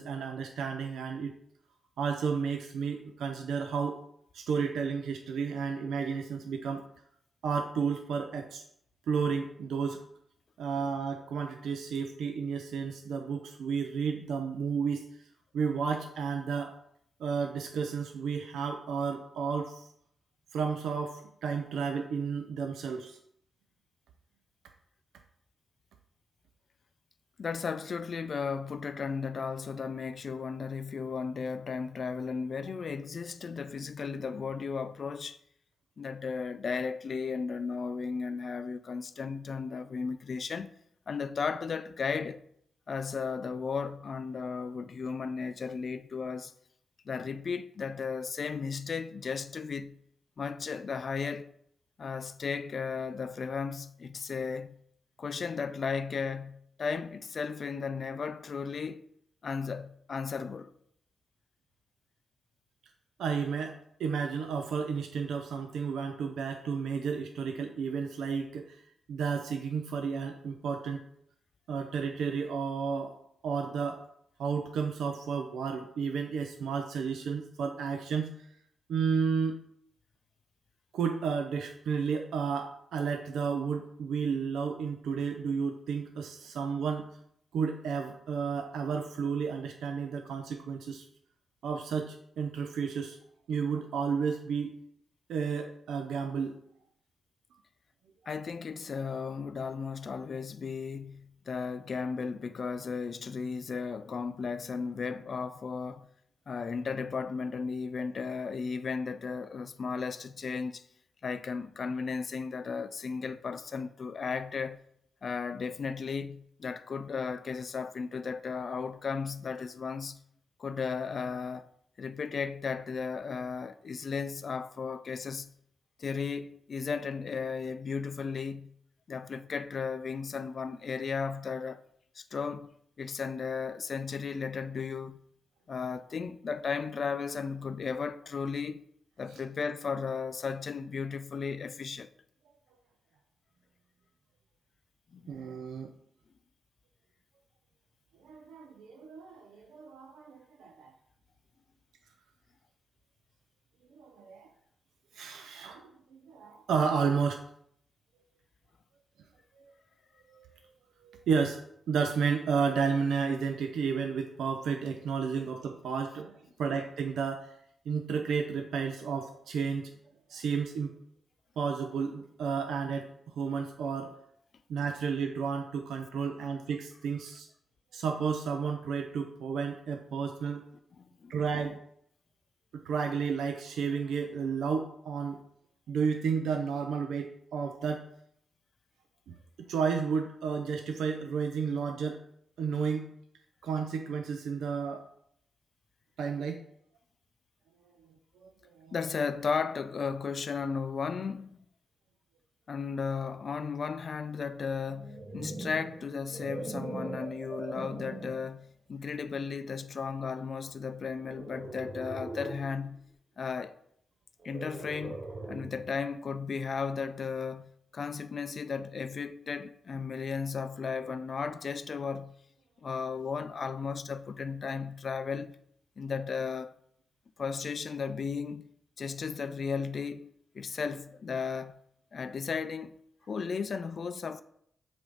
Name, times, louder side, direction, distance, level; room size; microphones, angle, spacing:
voice 1, 0.0-1.4 2.0-4.0 4.3-6.9 7.4-8.6 9.1-10.0 10.6-15.1 15.5-16.8 17.2-19.9 20.5-23.2 63.2-71.0 71.7-73.2 73.4-74.0 74.4-78.3 78.9-79.6 80.9-87.1 87.5-91.1 91.6-93.2 93.5-94.8 95.3-96.6 145.3-145.9 148.2-150.9 154.0-154.5 155.1-157.5 159.6-159.7 160.3-160.6 161.0-167.5 167.9-169.9 170.3-171.0 171.6-174.2 174.7-177.5 177.9-180.7 181.3-181.8 182.7-185.4 185.9-188.0 189.3-192.2 192.6-193.1 193.6-195.1 196.2-196.6 198.4-198.5 198.8-198.9 233.4-233.5, right 6 dB, 85° right, 0.4 m, -32 dB
voice 2, 27.4-35.4 36.0-40.7 41.1-42.4 42.9-46.5 47.1-50.0 50.4-51.5 52.0-54.8 55.2-59.0 59.4-60.7 98.3-106.1 106.5-110.8 111.2-114.8 115.2-120.2 120.6-121.7 122.0-125.5 126.0-128.7 129.1-131.8 132.2-132.7 133.0-135.2 135.7-138.9 139.2-142.1 145.1-145.4 181.0-181.3 198.9-201.6 202.7-213.0 213.4-213.7 214.4-222.3 222.8-225.6 226.0-226.7 227.4-228.7 229.0-231.8 232.1-232.9 233.3-234.4, left 5 dB, 60° left, 0.4 m, -35 dB
sound 1, 204.9-208.5 209.2-209.4 211.2-212.7 214.4-215.9, right 3 dB, 50° right, 0.7 m, -41 dB
7.5 x 2.7 x 4.8 m
supercardioid pair, 50°, 0 cm